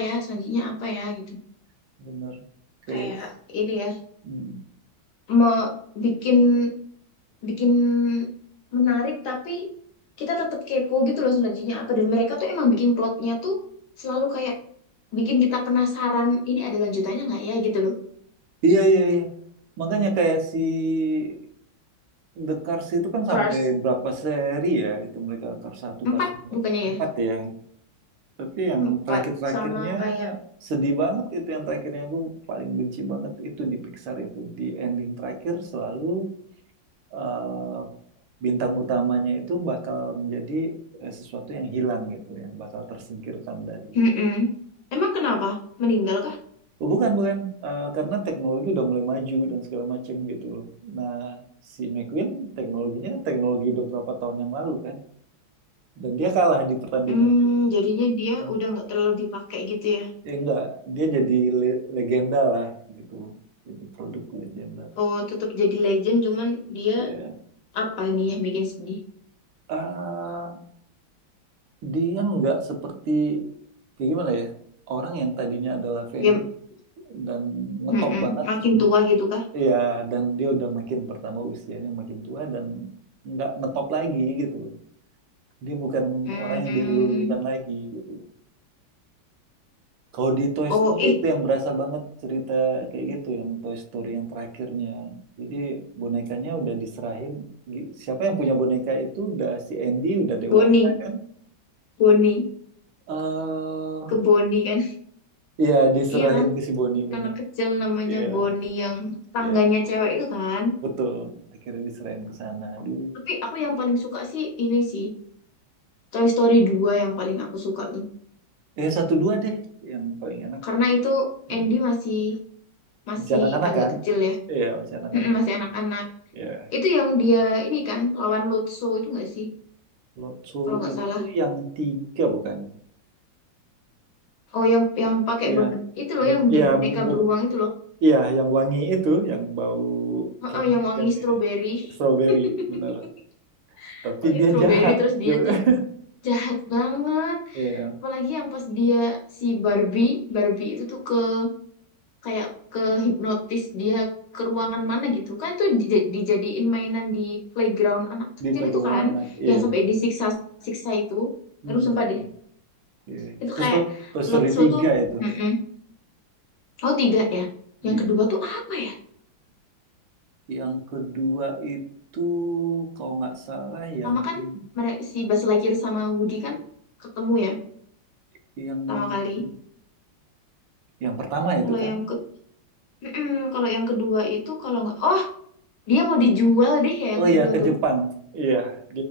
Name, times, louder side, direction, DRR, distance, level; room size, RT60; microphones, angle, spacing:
voice 1, 0.0-1.4 2.9-4.0 5.3-6.7 7.4-8.3 8.7-9.7 10.2-13.6 14.0-14.5 15.1-17.9 23.3-23.6 26.0-27.0 28.8-29.2 29.5-30.3 43.9-44.5 44.9-46.4 57.1-60.1 65.0-67.1 67.7-69.0 76.2-76.4 77.9-79.4 86.2-87.3 90.7-91.1 100.5-100.9 102.0-102.4 104.1-104.9 106.1-106.5 107.1-107.3 107.6-110.7 113.3-115.1 116.1-118.0 120.6-122.3 123.1-124.4 125.1-126.0 126.7-129.5 130.7-131.2 134.5-137.7 140.4-142.0 142.3-142.4 143.8-145.5 146.2-151.5 152.2-154.1 154.3-158.3 158.5-159.1 159.5-160.3 160.6-161.3 161.7-162.2 163.4-163.8 164.3-164.8 165.2-165.6 166.8-167.5 167.8-168.9 174.0-174.4 174.7-176.6 177.0-177.6 178.9-179.4 181.6-182.2 183.0-185.3 185.9-187.7, left 2 dB, 70° left, 1 dB, 1.2 m, -23 dB
voice 2, 2.0-2.4 2.9-3.1 4.2-4.6 18.6-19.3 19.8-21.4 22.4-25.9 27.0-27.6 28.4-36.3 37.1-37.9 38.4-44.0 46.8-51.4 51.8-55.0 56.0-57.3 58.4-58.5 60.2-63.3 63.7-64.9 67.0-67.3 69.7-70.6 71.8-73.4 74.0-74.5 74.9-76.4 77.1-78.4 78.7-78.9 79.5-82.9 83.2-84.7 85.6-88.2 90.1-101.2 103.1-104.1 105.6-107.3 108.1-108.5 109.4-109.7 110.8-113.2 118.8-120.6 121.5-121.7 123.2-124.0 124.5-125.3 126.3-126.7 130.2-132.7 135.4-135.8 136.2-137.2 138.0-141.4 142.0-142.9 144.0-145.0 145.2-145.8 147.5-147.9 158.4-159.7 161.6-161.9 163.1-163.8 164.1-165.2 167.8-168.1 170.5-171.8 172.1-174.6 178.6-179.5 181.0-182.0 187.2-189.0, right 3 dB, 80° right, 5 dB, 1.3 m, -26 dB
3.5 x 2.8 x 2.2 m, 0.63 s
omnidirectional pair, 2.2 m